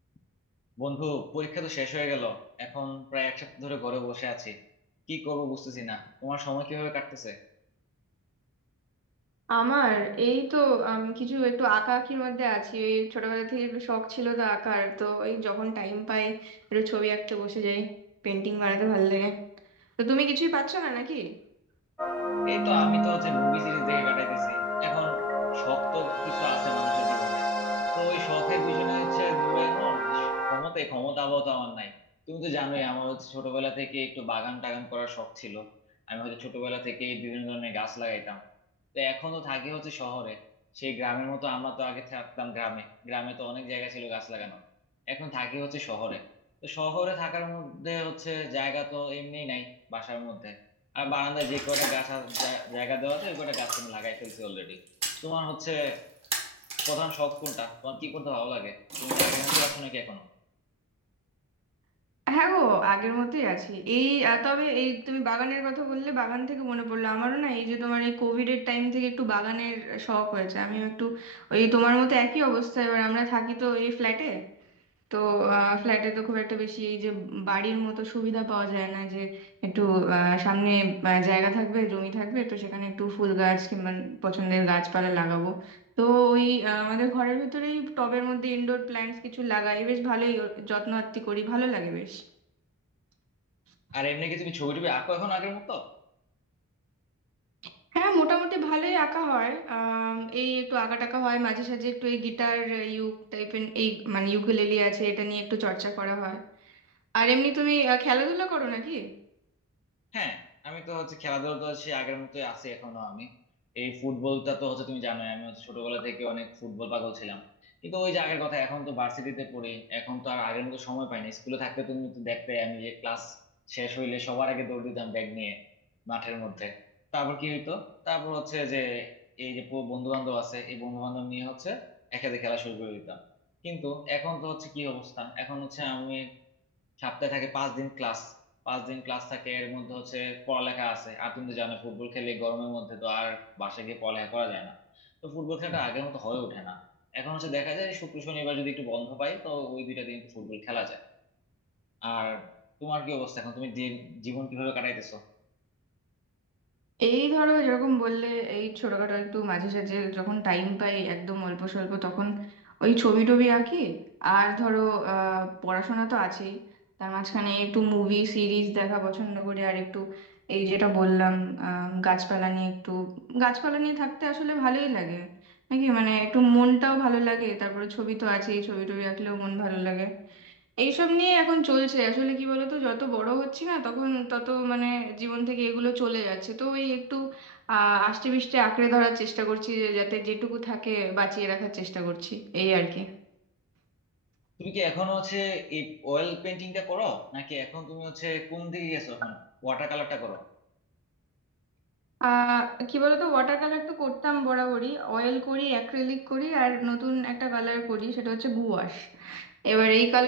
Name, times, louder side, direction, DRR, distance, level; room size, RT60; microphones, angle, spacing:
voice 1, 0.8-4.6 5.1-7.4 22.4-25.2 25.5-27.4 28.0-31.9 32.3-35.7 36.1-38.4 38.9-40.4 40.7-44.6 45.1-46.2 46.6-50.6 50.9-54.8 55.2-56.0 56.9-60.3 93.9-95.8 110.1-113.3 113.8-117.4 117.8-123.4 123.7-125.6 126.1-126.7 127.1-129.1 129.4-131.8 132.1-133.2 133.6-136.3 137.0-138.3 138.7-146.8 147.1-151.0 152.0-152.5 152.8-155.2 194.6-200.4, left 4 dB, 30° left, 5 dB, 0.5 m, -33 dB
voice 2, 9.5-17.9 18.2-19.3 20.0-21.4 62.3-74.4 75.1-92.2 97.9-106.4 107.1-109.1 157.0-162.3 162.8-166.6 167.0-175.3 175.7-193.1 202.2-210.2, right 4 dB, 65° right, 7 dB, 0.6 m, -26 dB
sound 1, 22.0-30.6, equal, 5° left, 0.9 m, -28 dB
sound 2, 51.4-52.8 53.1-53.8 54.2-54.3 54.9-55.2 55.8-56.0 56.2-57.5 58.9-59.7, right 2 dB, 30° right, 1.1 m, -30 dB
11.0 x 4.2 x 2.3 m, 0.76 s
head